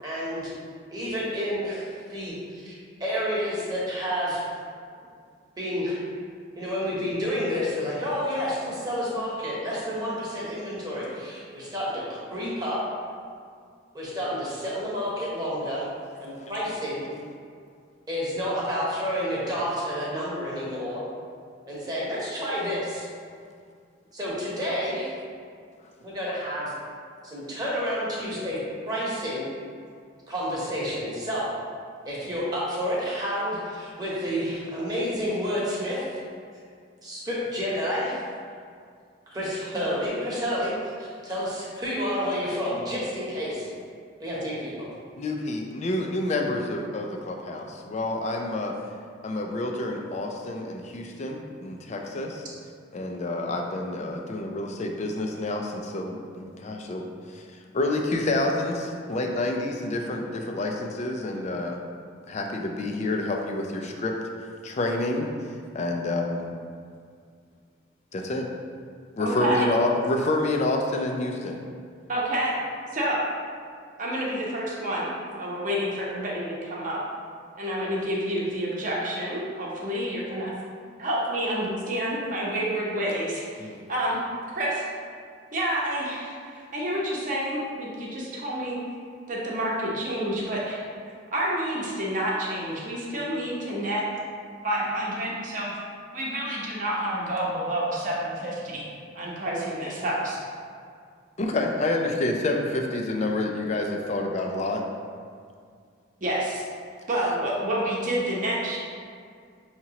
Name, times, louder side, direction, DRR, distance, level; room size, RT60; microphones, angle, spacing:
voice 1, 0.0-0.5 0.9-4.4 5.6-6.0 6.6-12.8 13.9-15.9 16.2-17.0 18.1-21.0 21.7-23.1 24.1-25.1 26.0-26.7 27.2-28.6 28.8-29.5 30.3-31.5 32.0-36.1 37.0-38.2 39.3-40.7 41.0-43.7 44.2-44.9, equal, 20° right, -7 dB, 1.0 m, -30 dB
voice 2, 45.2-48.7 49.2-52.4 52.9-57.1 57.3-57.5 57.7-61.9 62.3-64.2 64.6-65.3 65.7-66.5 68.1-68.5 69.2-71.6 83.6-83.8 101.4-104.8, left 2 dB, 35° left, 2 dB, 0.4 m, -28 dB
voice 3, 69.2-69.7 72.1-72.6 72.9-73.2 74.0-77.0 77.6-80.5 81.0-84.2 84.5-84.8 85.5-88.8 89.3-90.8 91.3-94.2 94.6-95.7 96.1-98.8 99.1-100.4 106.2-106.6 107.1-108.8, right 1 dB, 40° right, -4 dB, 0.8 m, -28 dB
5.8 x 2.9 x 2.8 m, 2.2 s
head